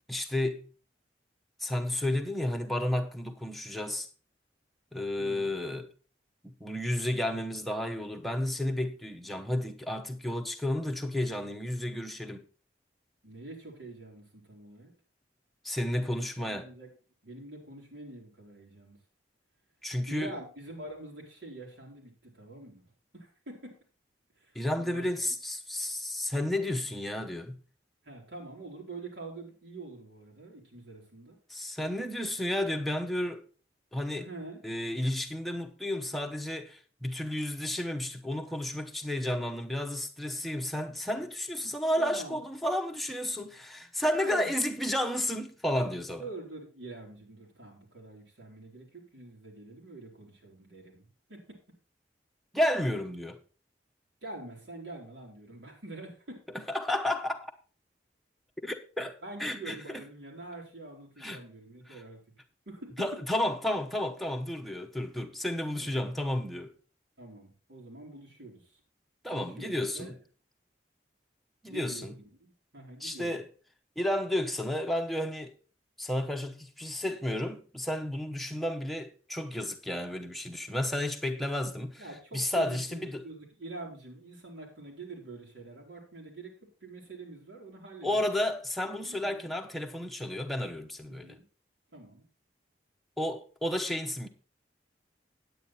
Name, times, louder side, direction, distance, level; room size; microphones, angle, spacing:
voice 1, 0.1-0.7 1.6-4.1 4.9-5.9 6.4-12.4 15.6-16.7 19.8-20.4 24.5-27.6 31.5-33.4 33.9-34.3 34.6-46.2 52.5-53.4 56.5-57.5 58.6-60.0 61.2-61.4 61.9-62.0 63.0-66.7 69.2-70.2 71.6-72.1 73.0-73.5 74.0-75.5 76.0-82.1 82.3-83.2 88.0-91.4 93.2-94.3, left 1 dB, ahead, 0.8 m, -32 dB
voice 2, 5.2-5.5 13.2-14.9 16.2-17.0 17.2-19.0 20.1-22.9 23.1-23.8 24.4-25.1 28.0-31.4 31.7-31.8 34.2-34.6 42.0-42.4 43.8-43.9 44.1-44.5 46.2-51.6 54.2-56.4 59.2-62.2 62.7-63.2 65.7-66.1 67.2-68.6 69.3-70.1 71.7-73.4 82.0-88.3 89.0-89.5 91.2-91.4 91.9-92.2, right 2 dB, 85° right, 3.4 m, -45 dB
9.1 x 9.1 x 4.2 m
head